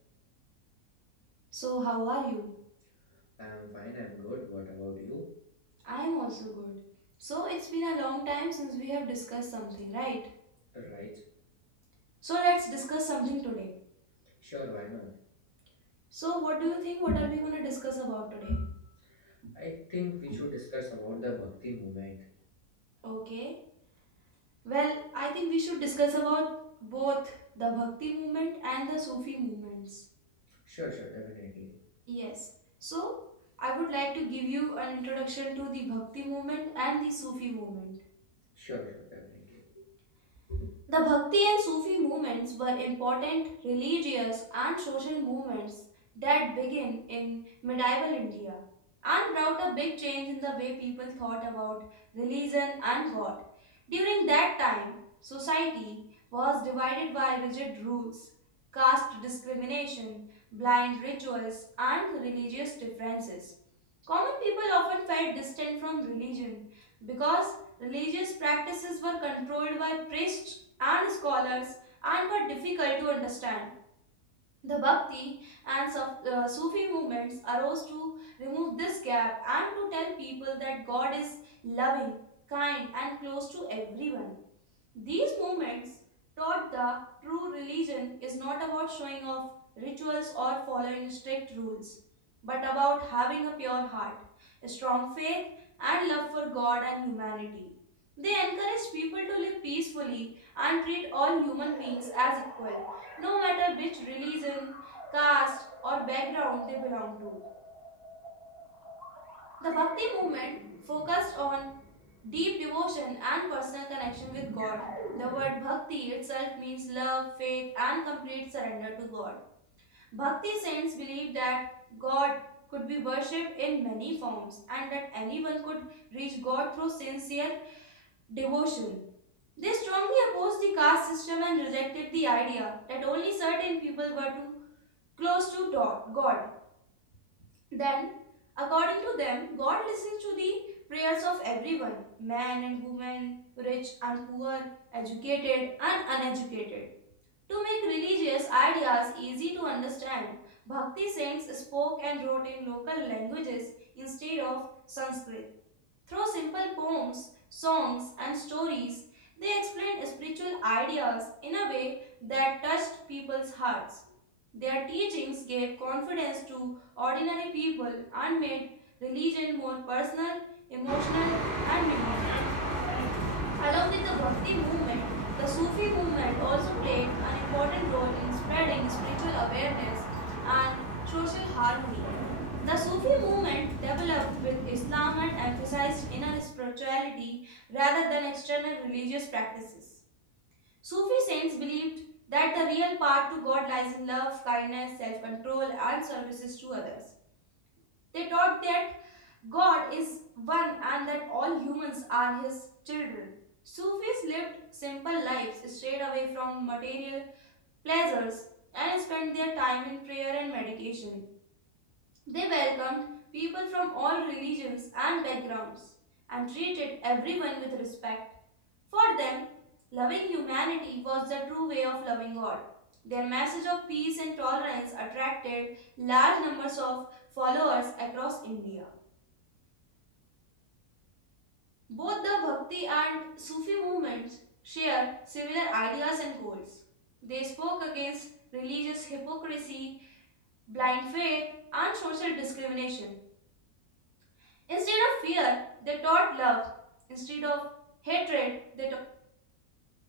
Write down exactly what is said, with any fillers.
So, how are you? I'm fine, I'm good. What about you? I am also good. So, it's been a long time since we have discussed something, right? Right. So, let's discuss something today. Sure, why not? So, what do you think? What are we going to discuss about today? I think we should discuss about the Bhakti movement. Okay. Well, I think we should discuss about both the Bhakti movement and the Sufi movements. Sure, sure, definitely. Yes. So, I would like to give you an introduction to the Bhakti movement and the Sufi movement. Sure, sure, definitely. The Bhakti and Sufi movements were important religious and social movements that began in medieval India and brought a big change in the way people thought about religion and God. During that time, society was divided by rigid rules, caste discrimination, blind rituals, and religious differences. Common people often felt distant from religion because religious practices were controlled by priests and scholars and were difficult to understand. The Bhakti and Suf- uh, Sufi movements arose to remove this gap and to tell people that God is loving, kind, and close to everyone. These movements taught the true religion is not about showing off rituals or following strict rules, but about having a pure heart, a strong faith, and love for God and humanity. They encourage people to live peacefully and treat all human beings as equal, no matter which religion, caste, or background they belong to. The Bhakti movement focused on deep devotion and personal connection with God. The word Bhakti itself means love, faith, and complete surrender to God. Bhakti saints believed that God could be worshipped in many forms and that anyone could reach God through sincere devotion. They strongly opposed the caste system and rejected the idea that only certain people were to close to God. Then, according to them, God listens to the prayers of everyone man and woman, rich and poor, educated and uneducated. To make religious ideas easy to understand, Bhakti saints spoke and wrote in local languages instead of Sanskrit. Through simple poems, songs, and stories, they explained spiritual ideas in a way that touched people's hearts. Their teachings gave confidence to ordinary people and made religion more personal, emotional, and meaningful. Along with the Bhakti movement, the Sufi movement also played an important role in spreading spiritual awareness and social harmony. The Sufi movement developed with Islam and emphasized inner spirituality rather than external religious practices. Sufi saints believed that the real path to God lies in love, kindness, self control, and services to others. They taught that God is one and that all humans are his children. Sufis lived simple lives, stayed away from material pleasures, and spent their time in prayer and meditation. They welcomed people from all religions and backgrounds and treated everyone with respect. For them, loving humanity was the true way of loving God. Their message of peace and tolerance attracted large numbers of followers across India. Both the Bhakti and Sufi movements share similar ideas and goals. They spoke against religious hypocrisy, blind faith, and social discrimination. Instead of fear, they taught love. Instead of hatred, they, ta-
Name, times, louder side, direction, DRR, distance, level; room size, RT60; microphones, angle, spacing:
voice 1, 1.5-2.5 5.8-6.7 7.2-10.2 10.8-11.0 12.2-13.7 16.1-18.6 19.4-19.5 20.3-20.4 23.0-23.5 24.6-26.5 26.8-30.0 32.1-32.3 32.8-33.1 33.6-37.9 40.9-45.7 46.1-47.4 47.6-48.6 49.0-51.8 52.1-53.3 53.9-55.0 55.2-56.0 56.3-58.2 58.7-60.2 60.5-63.5 64.1-67.5 67.8-70.5 70.8-71.7 72.0-73.7 74.6-81.3 81.6-82.2 82.5-84.3 84.9-85.8 86.4-89.4 89.8-91.9 92.4-94.1 94.4-95.4 95.8-97.7 98.2-107.4 109.6-110.5 110.9-111.7 112.2-114.8 115.1-119.4 120.1-121.6 121.9-122.4 122.7-125.8 126.1-128.0 128.3-129.0 129.6-134.5 135.2-136.4 137.7-138.1 138.6-140.6 140.9-144.7 144.9-146.9 147.5-150.3 150.7-153.6 153.9-154.6 154.9-155.4 156.1-157.2 157.5-161.9 162.2-163.8 164.5-166.7 167.0-168.6 169.0-170.4 170.7-171.4 171.6-172.4 173.6-182.1 182.6-189.6 190.8-191.9 192.3-197.0 198.1-200.1 200.4-202.5 202.9-203.3 203.7-204.5 204.8-207.2 207.8-208.4 208.7-211.2 212.3-213.0 213.3-215.8 216.3-218.2 218.9-219.4 219.9-222.6 223.0-227.0 227.4-228.9 231.9-234.4 234.6-236.6 237.2-238.3 238.5-240.2 240.7-241.4 241.7-243.1 244.7-246.6 247.1-247.6 248.0-249.0, right 2 dB, 65° right, -2 dB, 1.1 m, -31 dB
voice 2, 3.4-5.3 10.7-11.2 14.4-15.1 17.1-17.3 18.5-18.7 19.2-22.2 30.7-31.8 38.6-39.8 40.5-40.7, left 2 dB, 70° left, -7 dB, 0.3 m, -38 dB
sound 1, 101.6-113.0 114.0-115.5, right 1 dB, 15° right, 0.9 m, -46 dB
sound 2, 170.9-186.4, right 2 dB, 45° right, 0.8 m, -34 dB
2.8 x 2.0 x 2.3 m, 0.72 s
omnidirectional pair, 1.6 m